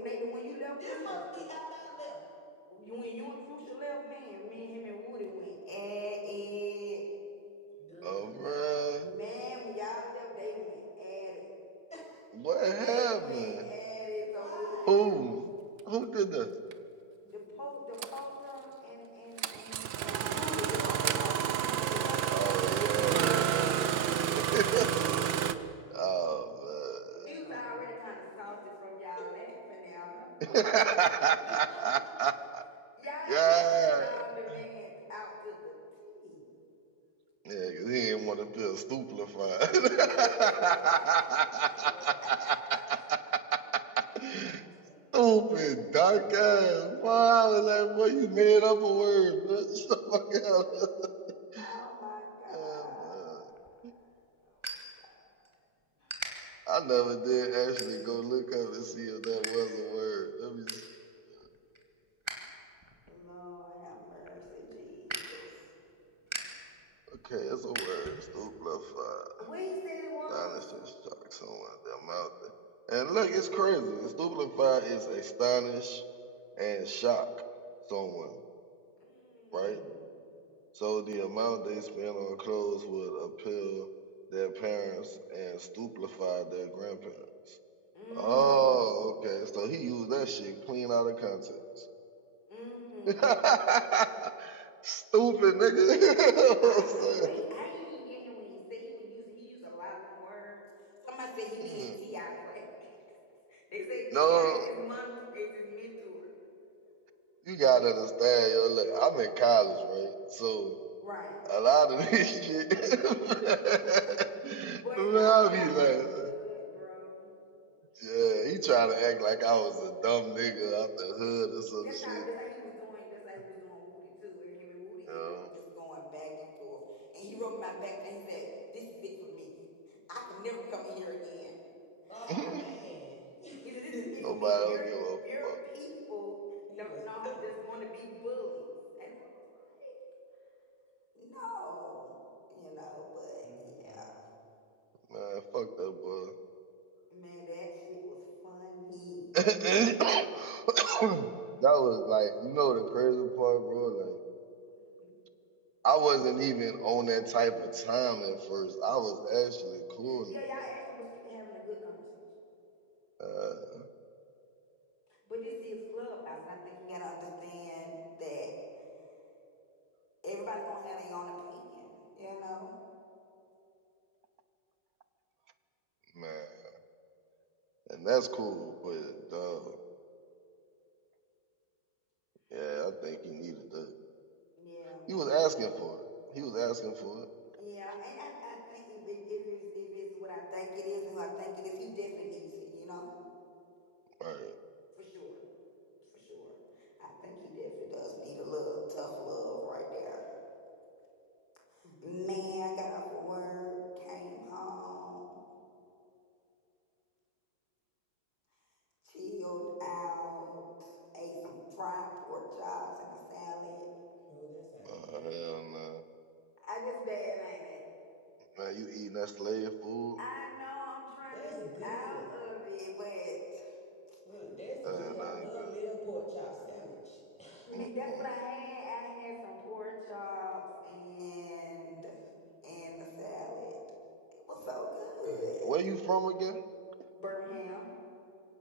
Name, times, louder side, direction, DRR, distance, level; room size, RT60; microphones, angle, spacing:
voice 1, 0.0-1.2 2.7-7.0 9.0-11.5 12.8-15.0 17.2-22.8 23.6-24.3 25.6-25.8 27.3-30.3 33.0-36.4 40.2-41.1 42.2-42.8 51.6-54.1 54.5-54.6 55.0-55.3 56.0-56.1 58.6-58.8 63.1-65.5 69.4-70.6 79.0-80.0 87.9-89.0 92.5-93.3 96.6-100.6 101.0-103.0 103.5-106.3 111.0-111.4 114.7-117.3 121.8-129.5 129.9-131.5 132.2-132.3 133.6-136.4 136.7-138.7 139.0-140.0 141.2-142.2 142.5-144.2 147.1-149.3 154.7-155.1 160.0-162.1 165.3-168.5 170.2-172.7 184.6-185.5 187.6-193.1 195.0-195.4 196.1-200.3 201.7-205.4 209.0-213.9 216.6-217.8 220.2-223.8 224.1-224.2 227.7-232.2 232.6-233.8 234.3-235.7 237.1-237.9, left 1 dB, 50° left, 0 dB, 5.8 m, -41 dB
voice 2, 0.8-2.2 7.8-8.9 11.9-12.2 12.6-13.0 14.2-15.1 27.0-27.7 29.2-29.4 31.5-32.1 41.8-42.3 44.3-45.0 52.8-53.1 132.1-134.1 136.7-137.4 143.4-144.0 214.3-215.3 221.3-222.2 224.2-227.7, equal, 5° left, -2 dB, 6.7 m, -45 dB
voice 3, 8.0-9.1 12.4-13.7 14.9-15.5 15.8-16.5 22.3-25.5 25.9-27.3 30.4-32.6 33.3-34.2 34.5-34.6 37.4-42.6 44.1-44.6 45.1-50.9 51.5-51.7 52.5-53.4 53.8-53.9 56.7-60.8 67.1-69.3 70.3-72.5 72.9-76.0 76.6-77.3 77.9-78.4 79.5-79.8 80.7-83.9 84.3-87.2 87.5-87.6 88.2-91.9 93.1-97.3 101.7-102.0 104.1-104.6 107.5-110.7 111.5-116.3 118.0-122.2 125.1-125.5 132.3-132.7 134.2-135.2 135.4-135.6 145.1-146.3 149.3-151.3 151.6-154.2 155.8-160.3 163.2-163.9 176.2-176.6 177.9-179.8 182.5-183.9 185.1-186.0 186.3-187.3 194.2-194.5 214.9-216.0 218.6-220.2 224.8-225.7 227.7-227.9 235.6-236.6, right 7 dB, 50° right, 13 dB, 1.4 m, -29 dB
Engine starting, 16.7-16.8 18.0-18.2 19.4-25.6, right 9 dB, 75° right, 1.7 m, -30 dB
sound 1, 53.5-55.6 56.0-56.3 56.9-57.1 57.7-58.3 58.7-59.5 59.8-59.9 60.3-60.9 61.4-62.5 62.8-68.5, right 1 dB, 15° right, 2.5 m, -42 dB
26.5 x 23.5 x 7.5 m, 2.9 s
omnidirectional pair, 2.2 m